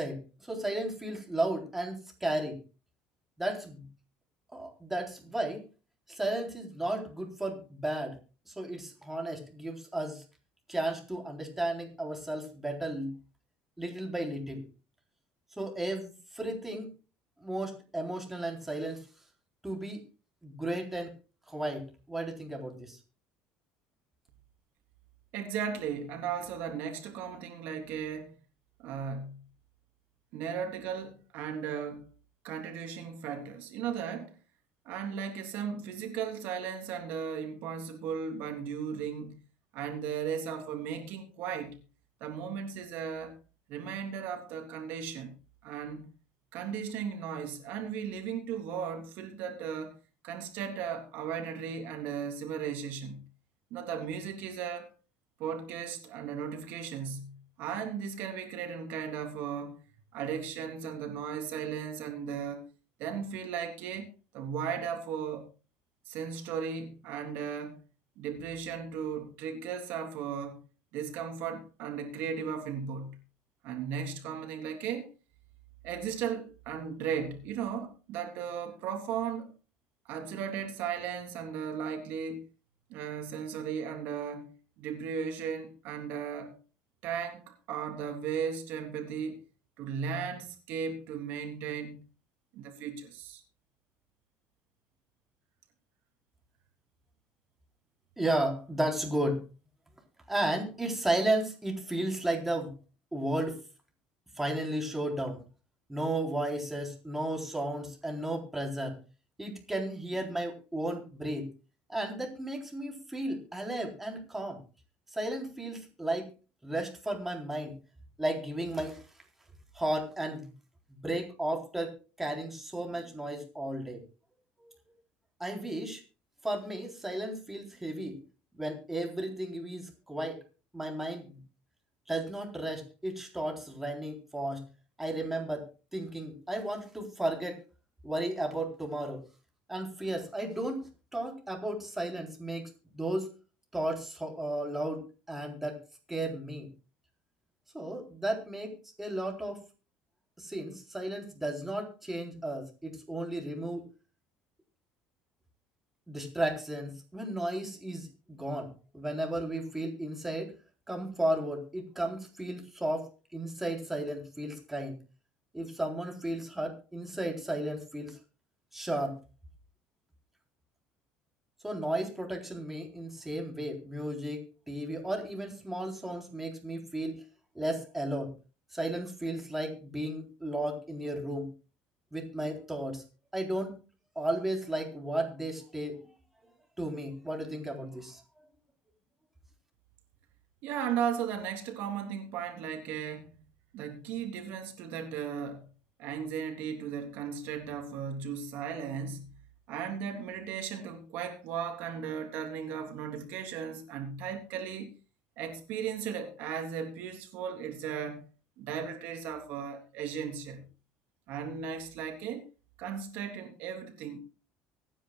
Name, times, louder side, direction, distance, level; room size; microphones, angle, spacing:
voice 1, 0.0-2.6 3.4-3.9 4.5-5.6 6.1-8.2 8.5-10.2 10.7-13.1 13.8-14.6 15.6-16.9 17.4-19.0 19.6-20.0 20.4-21.1 21.5-23.0 98.2-99.4 100.3-102.7 103.1-103.6 104.4-105.4 105.9-109.0 109.4-111.5 111.9-114.6 115.1-116.3 116.6-117.7 118.2-119.0 119.7-120.5 120.9-124.0 124.6-124.7 125.4-126.0 126.4-128.2 128.5-130.4 130.7-131.4 132.1-134.6 135.0-137.6 138.0-139.2 139.7-142.6 142.9-143.3 143.7-145.8 146.1-146.7 147.7-148.7 149.0-149.6 150.4-153.8 156.1-160.5 160.9-165.0 165.5-168.2 168.7-169.2 171.6-177.2 177.5-178.3 178.7-181.5 182.1-183.0 183.3-183.7 184.2-186.0 186.8-188.2, right 1 dB, 5° right, 3.9 m, -34 dB
voice 2, 25.3-28.3 28.8-29.4 30.3-32.1 32.4-34.3 34.9-39.4 39.7-41.8 42.2-43.4 43.7-45.4 45.6-46.1 46.5-50.0 50.2-53.2 53.7-54.9 55.4-59.8 60.1-62.7 63.0-64.1 64.3-65.5 66.1-67.8 68.2-70.6 70.9-73.2 73.6-75.1 75.8-79.6 80.1-82.4 82.9-86.6 87.0-89.4 89.8-92.0 92.5-93.4 190.6-193.3 193.7-195.6 196.0-199.3 199.7-204.9 205.4-208.3 208.6-210.6 211.3-212.4 212.8-214.2, right 7 dB, 70° right, 3.5 m, -36 dB
24.5 x 10.0 x 2.4 m
cardioid pair, 135°, 3 cm